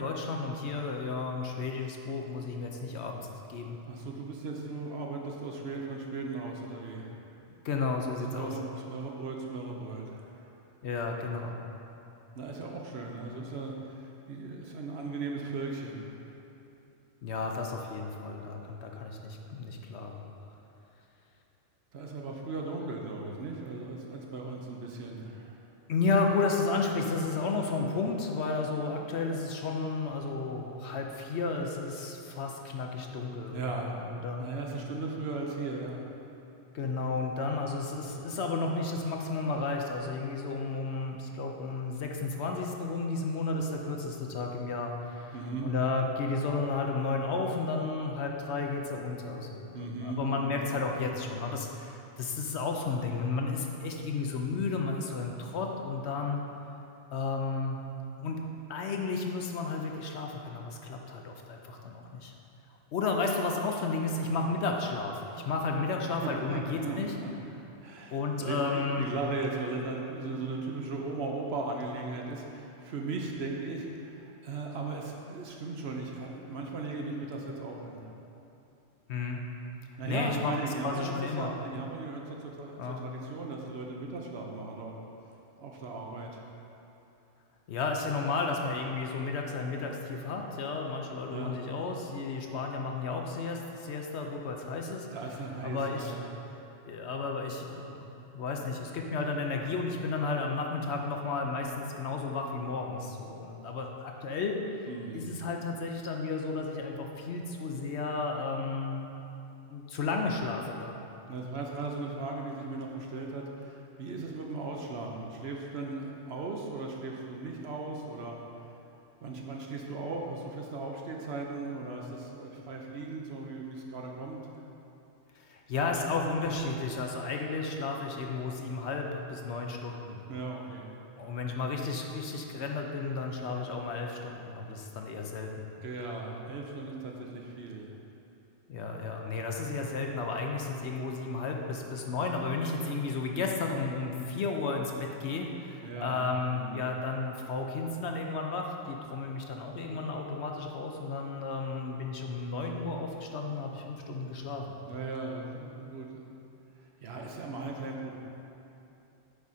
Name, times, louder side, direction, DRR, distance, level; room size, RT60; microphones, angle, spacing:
voice 1, 0.0-3.8 7.6-8.5 10.8-11.6 17.2-20.3 25.9-34.5 36.7-45.4 45.6-56.4 57.1-57.8 58.2-58.4 58.7-62.3 62.9-67.1 68.1-69.1 79.1-79.4 80.0-80.5 80.8-81.5 82.8-83.0 87.7-95.1 95.6-96.2 96.9-98.1 98.3-104.6 105.1-109.1 109.7-111.0 125.4-130.2 131.2-135.7 138.7-154.8, left 4 dB, 65° left, 2 dB, 0.9 m, -33 dB
voice 2, 3.8-7.2 8.3-10.5 12.3-16.4 21.9-25.7 33.5-34.0 34.4-36.0 45.3-45.7 49.7-50.7 66.2-78.1 80.0-85.0 85.6-86.5 91.3-91.5 95.1-96.3 104.9-105.3 111.3-118.4 119.2-124.4 130.3-130.9 135.8-137.9 145.8-146.9 152.6-152.8 154.9-156.3 156.8-158.2, right 3 dB, 60° right, 0 dB, 0.9 m, -37 dB
8.1 x 4.2 x 4.8 m, 2.8 s
omnidirectional pair, 1.3 m